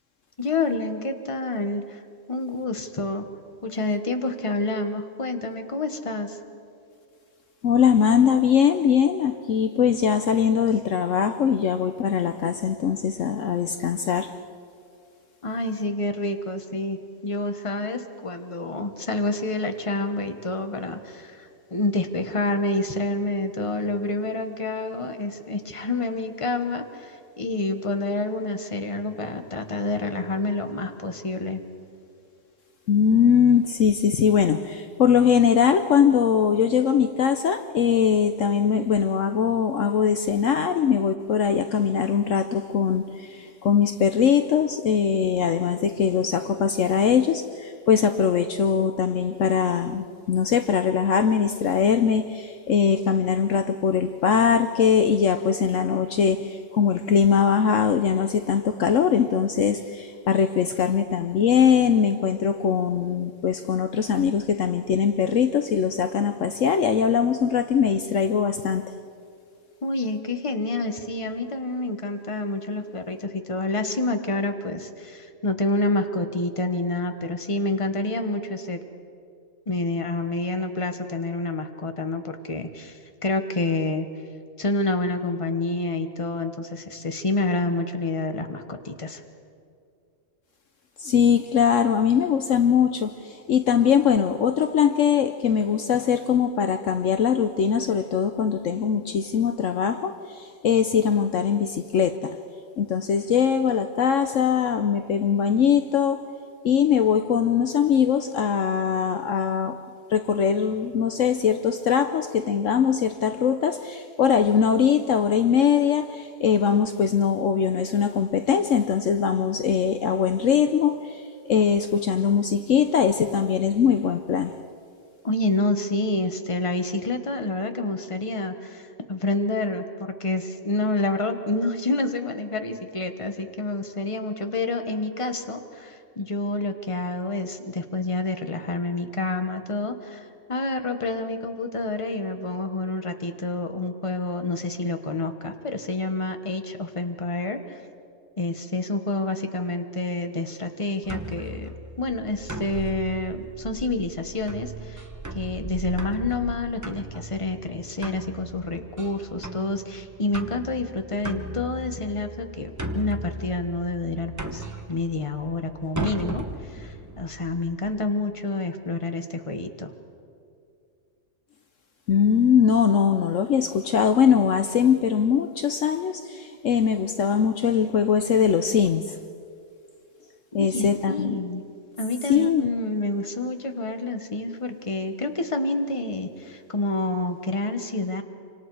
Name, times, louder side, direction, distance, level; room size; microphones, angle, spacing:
voice 1, 0.4-2.0 2.3-3.3 3.6-6.4 15.4-17.0 17.2-31.6 69.8-78.8 79.7-84.1 84.6-89.2 125.2-147.8 148.4-155.0 155.3-169.9 180.5-181.6 182.0-188.2, left 2 dB, 25° left, 1.2 m, -28 dB
voice 2, 7.6-14.3 32.9-68.8 91.0-102.4 102.8-106.2 106.6-109.8 110.1-121.2 121.5-124.5 172.1-179.2 180.5-181.4 182.3-182.7, left 7 dB, 65° left, 1.0 m, -21 dB
sound 1, 151.0-167.9, right 1 dB, 15° right, 1.1 m, -37 dB
28.0 x 25.5 x 4.8 m
omnidirectional pair, 1.5 m